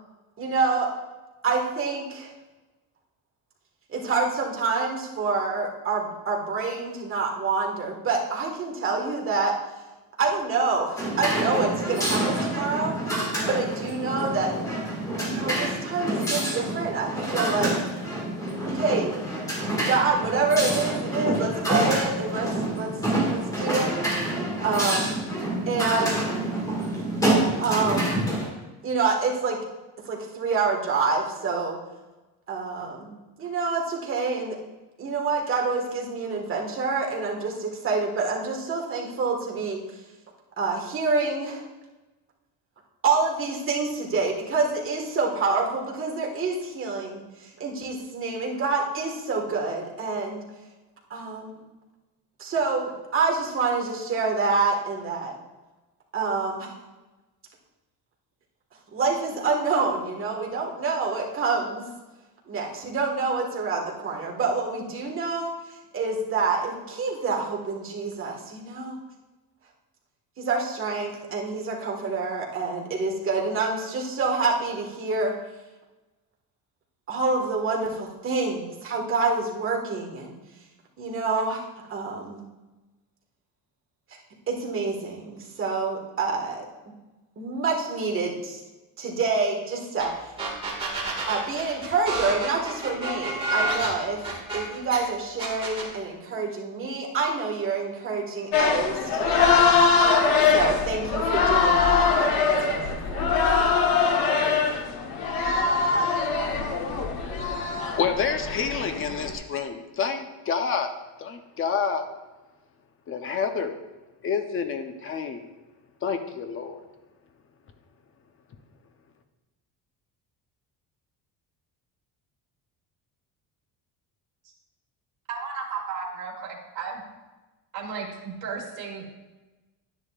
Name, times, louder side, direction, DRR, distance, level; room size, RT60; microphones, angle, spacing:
voice 1, 0.4-0.9 1.4-2.3 3.9-9.5 10.2-12.9 13.5-14.5 15.2-17.8 18.7-19.2 19.9-22.5 22.8-23.9 24.6-25.2 25.7-26.2 27.6-28.2 28.8-29.6 30.0-31.8 32.5-34.5 35.0-39.8 40.6-41.6 43.0-47.2 47.6-50.4 51.1-51.7 52.4-55.3 56.1-56.7 58.9-61.9 62.5-65.5 65.9-69.0 70.4-75.3 77.1-80.3 81.0-81.6 81.9-82.4 84.5-86.6 87.4-88.6 89.0-90.1 91.2-94.2 94.5-99.8 100.5-103.3, right 4 dB, 35° right, -1 dB, 1.6 m, -27 dB
sound 1, 11.0-28.5, right 1 dB, 10° left, 1.8 m, -27 dB
sound 2, 90.0-90.1 90.4-95.0 95.4-95.9, right 2 dB, 15° right, 1.8 m, -29 dB
sound 3, 98.5-109.3, left 5 dB, 75° left, 1.3 m, -22 dB
voice 2, 107.6-110.9 111.2-112.1 113.1-113.7 114.2-115.4 116.0-116.8, left 6 dB, 35° left, 7 dB, 0.7 m, -28 dB
voice 3, 125.3-127.1 127.7-129.0, right 5 dB, 85° right, -2 dB, 1.7 m, -34 dB
10.5 x 10.0 x 2.4 m, 1.1 s
cardioid pair, 175°, 37 cm